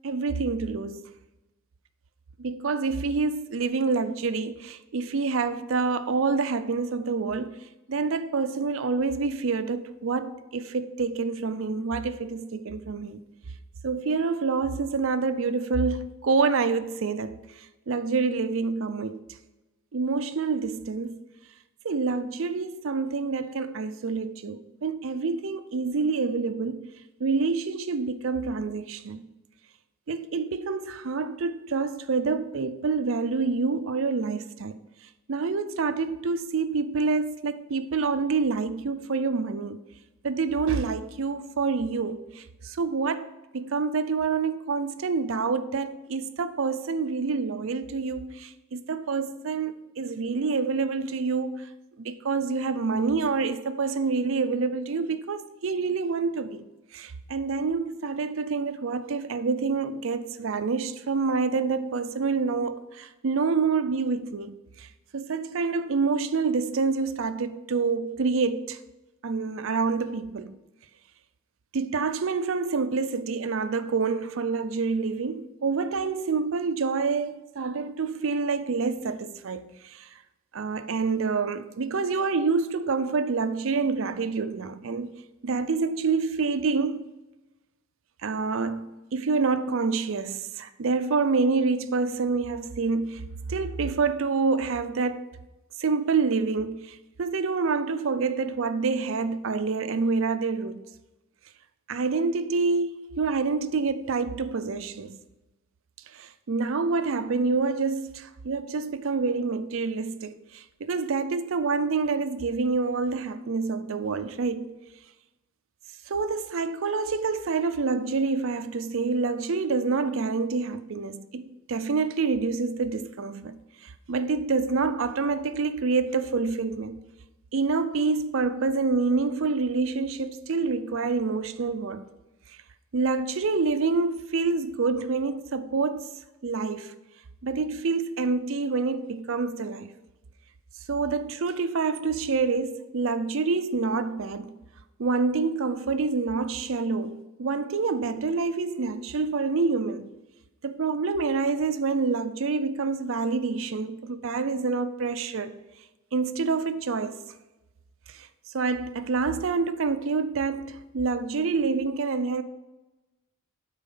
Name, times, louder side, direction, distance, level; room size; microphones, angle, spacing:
voice 1, 0.0-1.0 2.4-13.2 13.8-19.2 19.9-21.2 21.8-26.9 27.2-29.2 30.1-34.8 35.3-39.8 40.2-43.3 43.5-51.7 52.0-56.6 56.9-68.8 69.2-70.6 71.7-80.1 80.5-85.1 85.4-87.0 88.2-95.2 95.8-100.8 101.9-105.2 106.1-114.8 116.1-123.6 123.8-127.0 127.5-132.1 132.9-136.1 136.4-136.9 137.4-139.9 140.9-144.6 145.0-150.1 150.6-155.5 156.1-157.2 158.1-158.3 158.5-162.4, right 4 dB, 65° right, 0.5 m, -27 dB
8.9 x 4.2 x 5.5 m
head